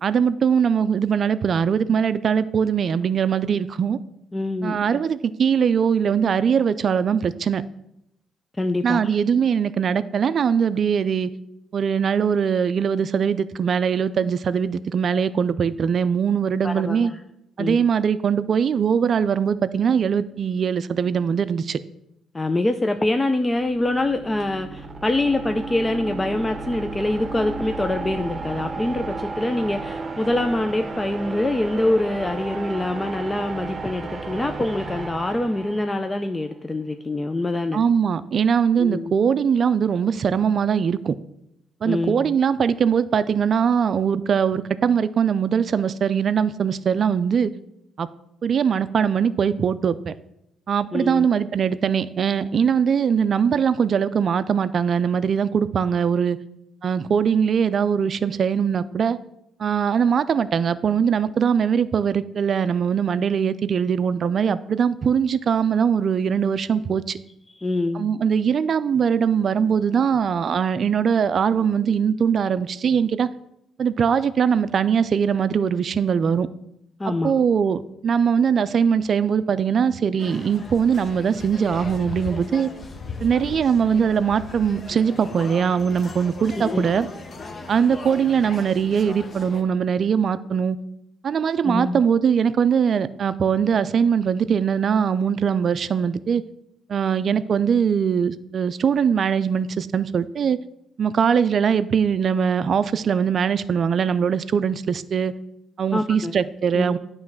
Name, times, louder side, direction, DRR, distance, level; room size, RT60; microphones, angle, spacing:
voice 1, 0.0-4.0 4.6-7.6 8.8-11.3 11.7-17.1 17.6-21.8 37.7-41.2 41.8-47.5 48.0-48.1 48.4-50.1 50.7-56.4 56.8-59.2 59.6-67.2 67.9-73.3 73.8-76.5 77.2-82.7 83.2-87.1 87.7-90.8 91.2-96.4 96.9-100.6 101.0-105.3 105.8-107.0, right 7 dB, 55° right, 14 dB, 0.4 m, -21 dB
voice 2, 4.3-5.0 8.6-9.2 16.6-17.2 17.6-17.8 22.3-37.8 38.8-39.1 41.8-42.3 50.9-51.3 67.5-68.1 77.0-77.3 86.7-86.8 91.6-92.0 105.9-106.4 106.7-107.0, left 2 dB, 20° left, 6 dB, 0.4 m, -25 dB
sound 1, 23.2-36.3, right 3 dB, 35° right, 0.8 m, -34 dB
sound 2, 80.2-89.6, left 3 dB, 40° left, 0.8 m, -37 dB
9.4 x 3.2 x 6.0 m, 0.82 s
cardioid pair, 90°, 0 cm